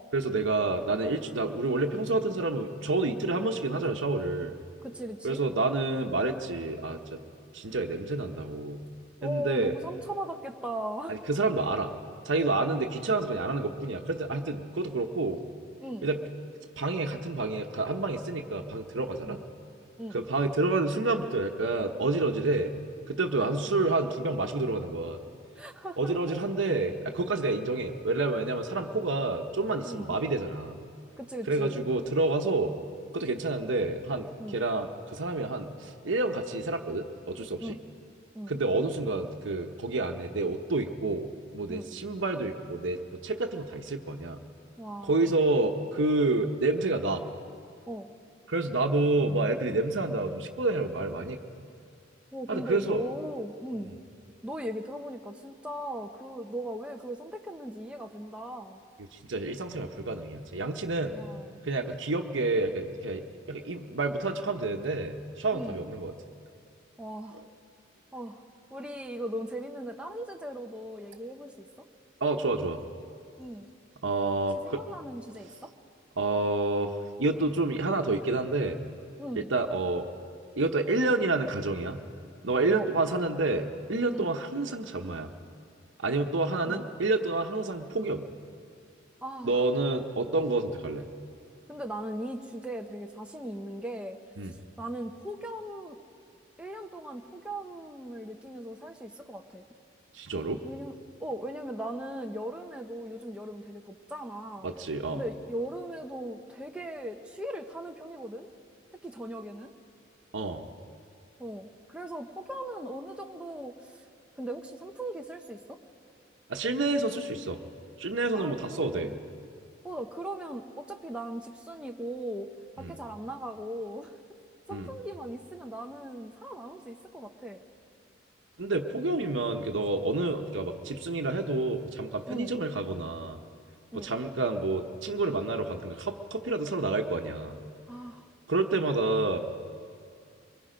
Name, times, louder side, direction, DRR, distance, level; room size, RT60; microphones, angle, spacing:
voice 1, 0.1-4.5 5.2-7.2 7.5-8.8 9.2-9.7 11.1-11.9 12.2-15.4 16.0-16.2 16.8-19.4 20.1-22.7 23.1-25.2 26.0-30.8 31.5-32.7 33.1-37.8 38.5-41.3 41.5-44.4 45.0-47.2 48.5-51.4 52.5-53.0 59.3-61.2 61.6-66.1 72.2-72.8 74.0-74.8 76.2-76.9 77.2-78.8 79.5-80.1 80.6-82.0 82.4-85.3 86.0-88.3 89.4-91.0 94.4-94.5 100.1-100.6 104.6-105.2 110.3-110.6 116.5-117.6 118.0-119.1 122.8-123.0 124.7-124.9 128.6-133.4 133.9-137.5 138.5-139.4, right 2 dB, 75° right, 3 dB, 1.0 m, -29 dB
voice 2, 4.8-5.4 9.2-11.2 15.8-16.1 19.2-19.4 20.0-20.2 23.4-23.5 25.6-26.1 29.9-30.1 31.2-31.8 34.4-34.6 37.6-37.8 38.3-38.5 41.7-41.9 44.8-45.3 47.9-48.1 52.3-54.0 54.4-58.8 61.0-61.6 65.5-65.8 67.0-67.4 68.1-68.4 68.7-71.7 73.4-73.7 74.6-75.7 79.2-79.5 82.7-82.9 84.1-84.3 86.6-86.9 89.2-89.6 91.7-94.2 94.8-96.0 96.6-99.6 100.6-100.9 101.2-104.7 105.1-108.5 109.0-109.7 111.4-114.1 114.4-115.8 118.3-119.1 119.8-122.5 122.8-124.1 124.7-127.6 132.3-132.6 133.9-134.1 137.9-138.3, right 1 dB, 5° right, 3 dB, 0.8 m, -38 dB
24.0 x 22.5 x 5.2 m, 2.4 s
head